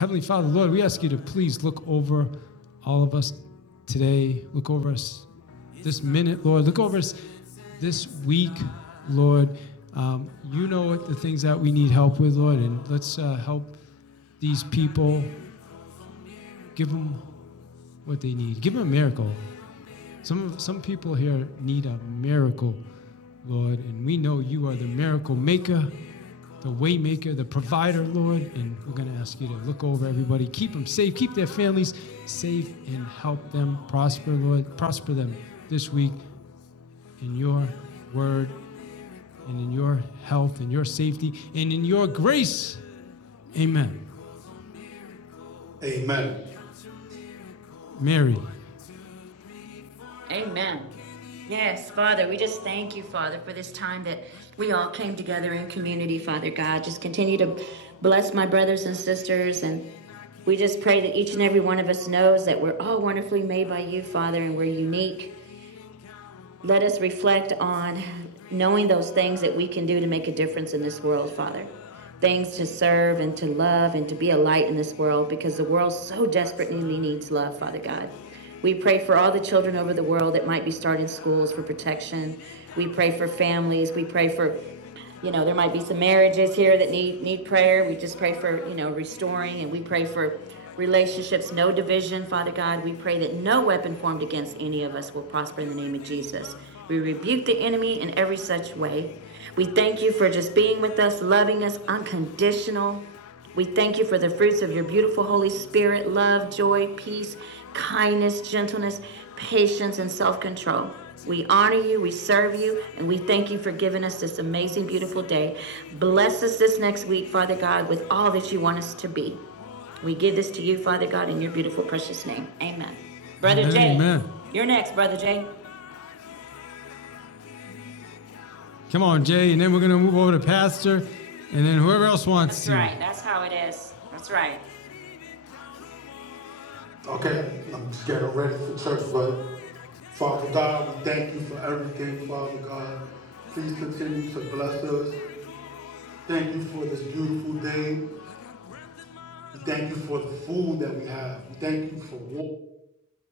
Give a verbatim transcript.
Heavenly Father, Lord, we ask you to please look over all of us today. Look over us this minute, Lord. Look over us this week, Lord. Um, you know what the things that we need help with, Lord, and let's uh, help these people. Give them what they need. Give them a miracle. Some some people here need a miracle, Lord, and we know you are the miracle maker, the way maker, the provider, Lord, and we're going to ask you to look over everybody. Keep them safe. Keep their families safe and help them prosper, Lord. Prosper them this week in your word and in your health and your safety and in your grace. Amen. Amen. Mary. Amen. Yes, Father, we just thank you, Father, for this time that we all came together in community, Father God. Just continue to bless my brothers and sisters, and we just pray that each and every one of us knows that we're all wonderfully made by you, Father, and we're unique. Let us reflect on knowing those things that we can do to make a difference in this world, Father. Things to serve and to love and to be a light in this world, because the world so desperately needs love, Father God. We pray for all the children over the world that might be starting schools for protection. We pray for families. We pray for, you know, there might be some marriages here that need, need prayer. We just pray for, you know, restoring, and we pray for relationships, no division, Father God. We pray that no weapon formed against any of us will prosper in the name of Jesus. We rebuke the enemy in every such way. We thank you for just being with us, loving us unconditional. We thank you for the fruits of your beautiful Holy Spirit, love, joy, peace, kindness, gentleness, patience, and self-control. We honor you, we serve you, and we thank you for giving us this amazing, beautiful day. Bless us this next week, Father God, with all that you want us to be. We give this to you, Father God, in your beautiful, precious name. Amen. Brother Amen. Jay, Amen. You're next, Brother Jay. Come on, Jay, and then we're going to move over to Pastor, and then whoever else wants That's to. That's right. That's how it is. That's right. Okay, I'm just getting ready for church, but Father God, we thank you for everything, Father God. Please continue to bless us. Thank you for this beautiful day. We thank you for the food that we have. We thank you for water.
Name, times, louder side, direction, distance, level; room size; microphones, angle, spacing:
voice 1, 0.0-2.3 2.9-3.3 3.9-4.4 4.7-5.0 5.9-7.1 7.8-8.7 9.1-9.5 10.0-10.2 10.5-11.0 11.2-13.6 14.4-15.3 16.8-17.2 18.1-19.3 20.3-22.7 23.5-25.9 26.6-28.6 29.0-29.2 29.6-31.9 32.4-35.3 35.7-36.1 37.3-37.7 38.1-38.5 39.5-40.0 40.3-42.7 43.6-43.9 48.0-48.4 123.5-124.2 128.9-131.0 131.5-132.9, left 5 dB, 85° left, 0.5 m, -23 dB
voice 2, 45.8-46.3 137.0-139.4 140.1-143.0 143.5-145.1 146.3-148.0 149.6-152.4, equal, 15° right, 2.7 m, -28 dB
voice 3, 50.3-50.9 51.5-54.2 54.6-59.8 60.5-65.3 66.6-71.7 72.2-78.1 78.6-84.5 85.0-90.3 90.8-96.5 96.9-99.1 99.4-103.0 103.5-110.9 111.3-119.4 120.0-123.0 123.4-124.0 124.5-125.4 132.7-133.8 134.1-134.6, right 3 dB, 50° right, 0.8 m, -23 dB
15.0 x 12.0 x 3.1 m
head